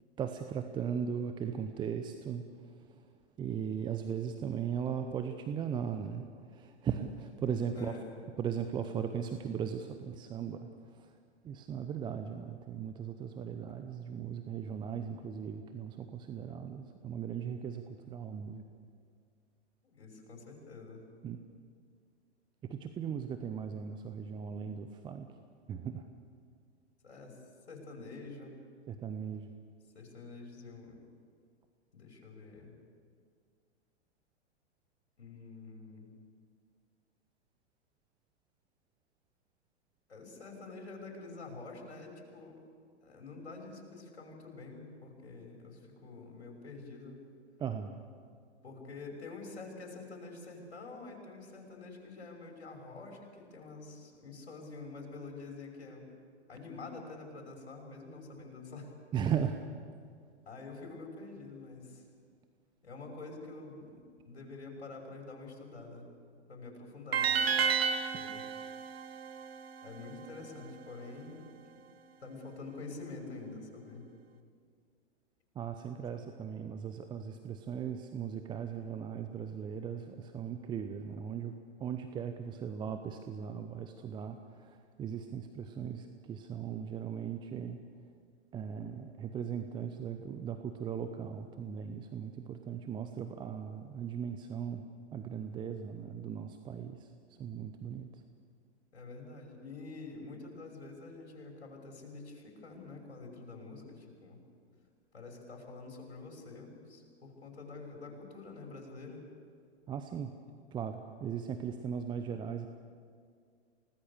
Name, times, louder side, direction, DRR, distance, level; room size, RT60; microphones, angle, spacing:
voice 1, 0.2-2.4 2.9-3.0 3.4-7.9 8.4-11.1 11.4-18.6 21.2-21.4 22.6-25.3 25.7-26.0 28.9-29.5 47.6-48.0 59.1-59.5 75.5-81.5 81.8-87.8 88.5-97.1 97.4-98.1 109.9-110.3 110.7-112.7, right 7 dB, 15° right, 8 dB, 0.7 m, -38 dB
voice 2, 7.7-8.0 19.8-21.1 27.0-27.4 27.7-28.6 29.9-31.0 31.9-32.8 35.2-36.1 40.1-42.6 43.0-47.2 48.6-56.1 56.5-58.9 60.5-62.0 62.8-66.1 66.5-67.5 68.1-68.4 69.8-71.4 71.7-71.8 72.2-74.1 76.1-76.2 98.9-104.4 105.1-109.2, left 3 dB, 65° left, 1 dB, 5.9 m, -47 dB
sound 1, 67.1-70.3, right 7 dB, 60° right, 1.4 m, -32 dB
29.0 x 19.0 x 6.8 m, 2.1 s
figure-of-eight pair, 110°, 35 cm